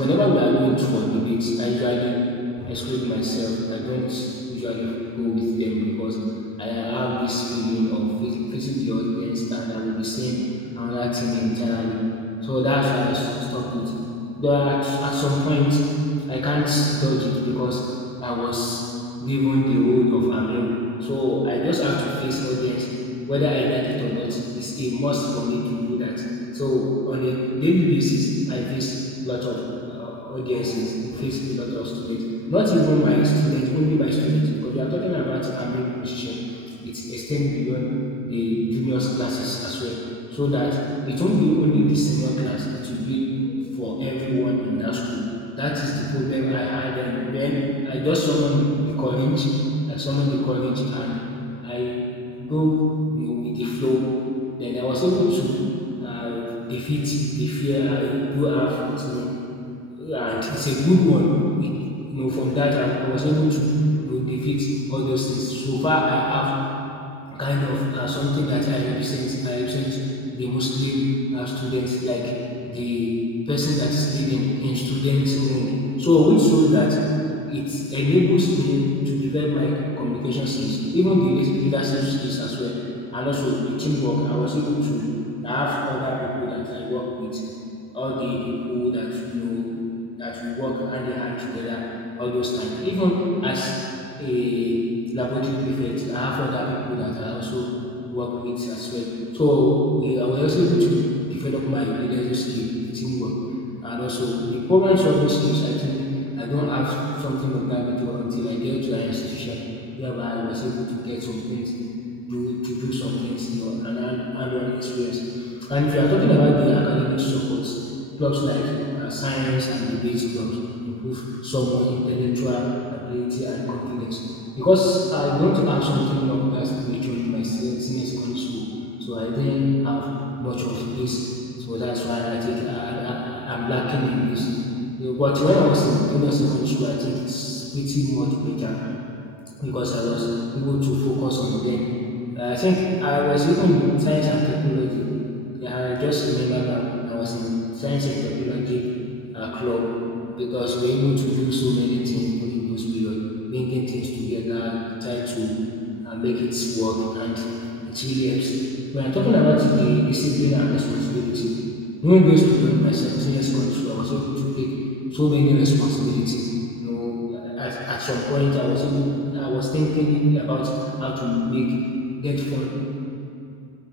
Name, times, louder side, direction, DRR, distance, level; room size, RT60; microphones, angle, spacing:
voice 1, 0.0-6.2 6.6-10.4 10.7-12.0 12.4-14.0 14.4-16.0 16.3-17.9 18.2-18.9 19.2-23.0 23.3-26.3 26.5-29.6 29.9-37.9 38.2-40.0 40.3-45.2 45.6-49.6 49.9-51.2 51.6-54.1 54.6-59.3 60.0-61.7 62.1-66.6 67.3-70.0 70.3-72.4 72.7-77.0 77.5-82.8 83.1-85.1 85.4-87.5 87.9-89.8 90.2-91.9 92.2-93.9 94.2-94.9 95.1-97.7 98.1-103.3 103.8-106.0 106.4-109.6 110.0-111.7 112.3-117.8 118.2-120.6 120.8-124.3 124.6-128.7 129.0-131.3 131.6-134.6 135.0-138.9 139.6-142.0 142.3-145.2 145.6-149.0 149.3-150.0 150.4-155.6 156.0-157.5 157.9-158.6 158.9-161.6 162.0-164.7 165.1-166.5 166.8-171.7 172.2-172.7, left 1 dB, 10° left, -3 dB, 5.0 m, -23 dB
29.5 x 21.0 x 5.3 m, 2.6 s
hypercardioid pair, 105°, 50 cm